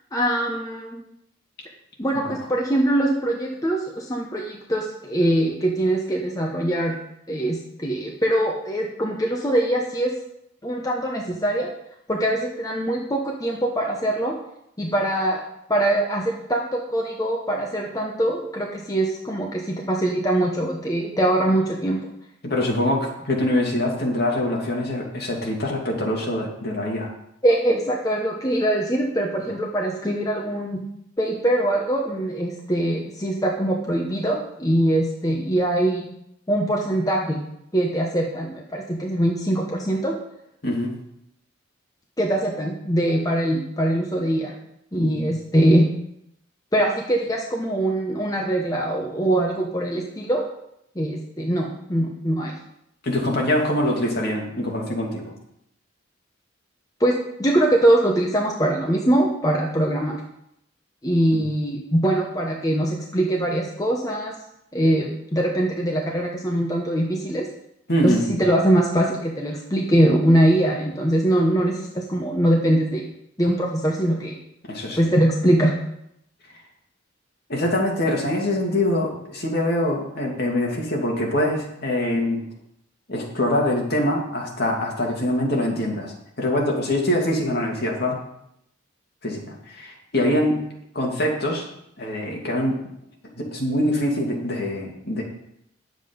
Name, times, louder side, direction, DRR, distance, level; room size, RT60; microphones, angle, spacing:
voice 1, 0.1-1.0 2.0-6.9 7.3-10.1 10.6-11.7 12.1-14.4 14.8-15.4 15.7-22.1 27.4-30.8 31.2-36.1 36.5-37.4 37.7-40.1 42.2-44.5 44.9-45.9 46.7-50.5 50.9-52.5 57.0-60.2 61.0-64.3 64.7-67.5 68.0-73.1 73.4-74.4 75.0-75.8, right 1 dB, 20° left, -1 dB, 1.0 m, -22 dB
voice 2, 22.4-27.1 40.6-40.9 44.9-45.3 53.0-55.3 61.3-61.4 67.9-68.4 74.7-75.1 77.5-82.4 83.1-88.2 89.2-90.7 90.9-91.7 92.0-92.8 93.4-95.2, left 1 dB, 55° left, -1 dB, 2.3 m, -24 dB
9.6 x 7.5 x 5.3 m, 0.78 s
head